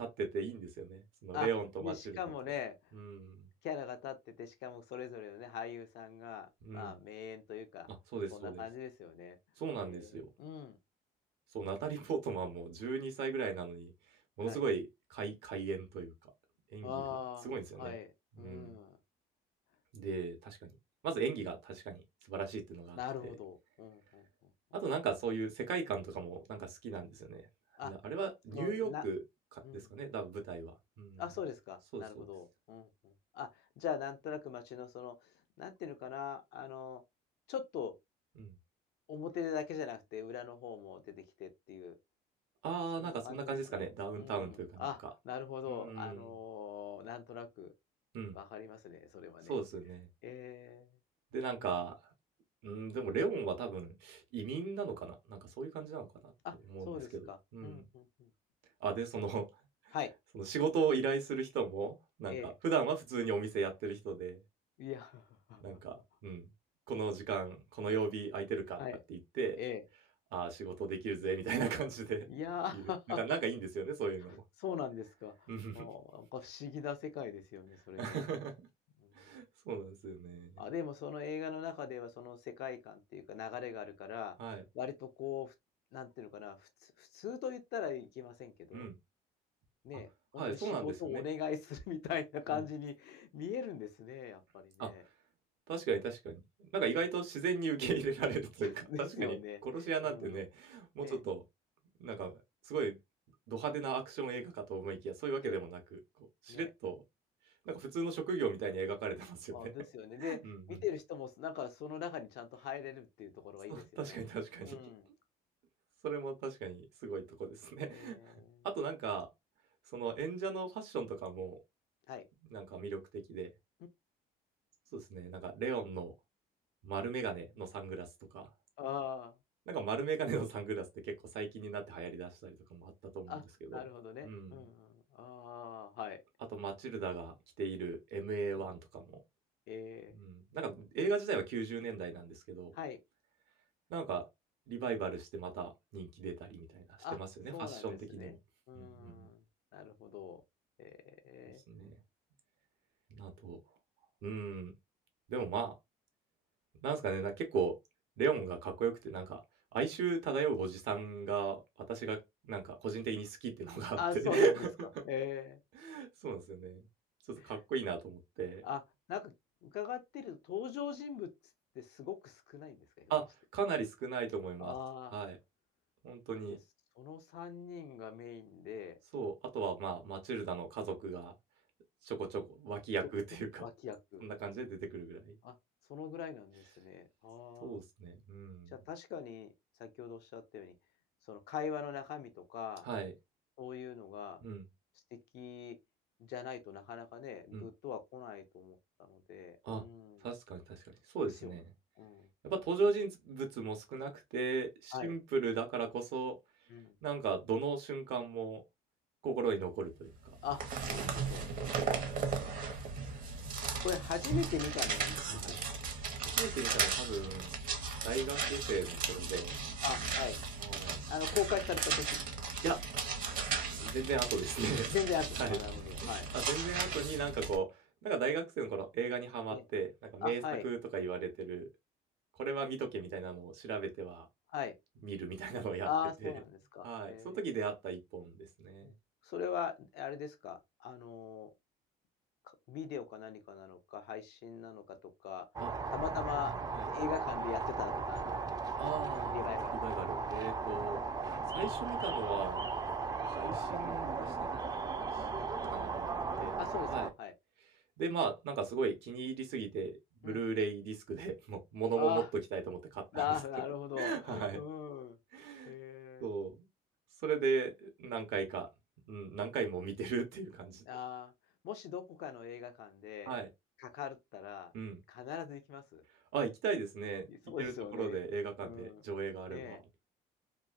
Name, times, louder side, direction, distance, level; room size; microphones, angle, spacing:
voice 1, 0.0-2.2 2.9-3.5 6.6-7.0 7.9-8.6 9.6-10.3 11.5-13.9 14.4-16.3 16.7-17.0 17.4-17.9 18.4-18.8 19.9-20.7 21.0-22.0 22.3-23.3 24.7-27.4 27.8-29.2 29.5-31.2 31.9-32.2 38.4-38.6 42.6-44.9 45.7-46.3 48.1-48.4 49.5-50.1 51.3-51.9 52.6-56.3 56.7-57.3 57.5-57.8 58.8-59.5 60.3-64.4 65.6-65.9 66.2-66.5 66.9-68.8 69.1-69.6 70.3-72.3 72.7-72.8 73.2-74.4 75.5-75.9 78.0-78.6 79.2-80.6 84.4-84.6 88.7-89.0 90.4-91.3 92.5-92.6 94.8-94.9 95.7-99.4 99.6-101.4 102.0-103.0 103.5-107.0 107.6-109.6 110.2-110.8 113.7-114.8 116.0-118.3 118.6-119.3 119.9-121.6 122.4-123.5 124.9-126.1 126.8-128.1 128.3-128.5 129.7-133.8 134.2-134.6 136.5-139.2 140.1-142.8 143.9-144.3 144.7-148.4 148.7-149.3 151.7-151.9 153.1-153.6 154.2-154.7 155.3-155.7 156.8-157.8 158.2-159.4 159.7-161.6 161.9-162.2 162.4-164.7 165.7-166.8 167.3-168.6 173.1-174.7 175.1-175.4 176.0-176.6 179.1-181.3 182.0-183.6 184.2-185.4 187.6-188.8 192.8-193.1 194.4-194.7 197.5-197.6 199.6-199.8 200.2-200.8 201.1-201.7 202.4-206.4 207.0-208.6 209.2-210.3 210.9-211.2 211.9-212.5 215.3-215.5 215.9-217.5 218.0-219.5 220.6-221.0 222.6-222.8 223.6-224.9 225.4-225.6 226.0-231.7 232.4-234.3 235.0-235.9 236.2-236.3 236.8-238.9 245.6-245.7 246.7-246.9 248.8-249.3 249.8-251.0 251.5-252.8 253.2-254.5 254.9-256.5 256.9-257.1 258.0-262.2 262.5-263.4 263.9-264.6 265.3-265.7 266.2-266.6 267.2-268.7 269.1-270.8 273.3-273.5 274.7-275.0 276.3-277.3 277.6-279.8, right 5 dB, 85° right, 0.9 m, -37 dB
voice 2, 1.8-2.7 3.6-6.5 6.7-7.9 8.3-9.4 9.8-10.8 14.4-14.6 16.8-17.5 17.8-18.1 18.4-19.0 23.0-24.3 27.8-27.9 28.5-29.0 29.6-29.9 31.2-33.5 33.8-35.1 35.6-37.0 37.5-38.0 39.1-41.9 43.0-43.8 44.1-45.0 45.2-47.7 48.3-49.5 50.2-50.9 51.6-51.8 56.4-56.5 56.8-58.3 59.9-60.1 62.3-62.5 64.8-65.2 65.5-66.0 68.8-69.0 69.6-69.8 72.3-73.2 74.3-78.2 79.0-79.1 80.6-84.3 84.7-85.5 85.9-88.9 89.8-90.1 90.3-95.0 98.9-99.6 100.0-100.4 101.0-101.2 105.4-105.5 106.5-106.7 109.5-110.4 110.7-114.2 114.6-115.0 117.9-118.7 122.1-122.3 128.8-129.3 133.3-133.4 133.7-136.2 138.6-138.7 139.7-140.1 142.7-143.0 147.0-147.2 147.5-148.4 148.7-149.4 149.7-150.4 150.8-151.0 151.2-151.6 164.0-164.7 165.0-165.6 167.4-167.6 168.6-168.8 169.1-169.3 169.6-171.3 171.7-173.0 174.6-175.2 177.0-179.0 183.6-184.2 185.4-185.5 185.9-187.8 188.9-189.5 189.8-190.7 191.3-192.8 193.6-194.4 195.3-195.8 196.3-200.3 201.4-201.5 202.0-202.2 204.9-205.1 206.7-207.0 210.4-210.6 210.9-211.4 212.2-212.7 213.8-215.7 219.8-220.4 221.1-222.3 224.9-226.3 229.5-229.6 230.2-230.7 234.5-234.7 235.8-237.4 238.8-238.9 239.2-241.5 242.7-245.4 245.9-246.5 246.9-248.5 249.3-249.8 250.1-250.3 250.7-250.8 256.6-257.3 260.2-260.5 261.9-262.3 263.1-265.2 265.7-266.3 270.9-271.3 271.6-273.3 273.8-274.7 275.1-276.0 277.3-278.2 278.6-279.0 279.5-279.8, left 8 dB, 75° left, 0.7 m, -41 dB
sound 1, 210.3-227.6, right 5 dB, 55° right, 0.7 m, -36 dB
sound 2, 245.6-257.1, right 5 dB, 20° right, 0.4 m, -36 dB
3.0 x 2.2 x 2.4 m
cardioid pair, 110°, 17 cm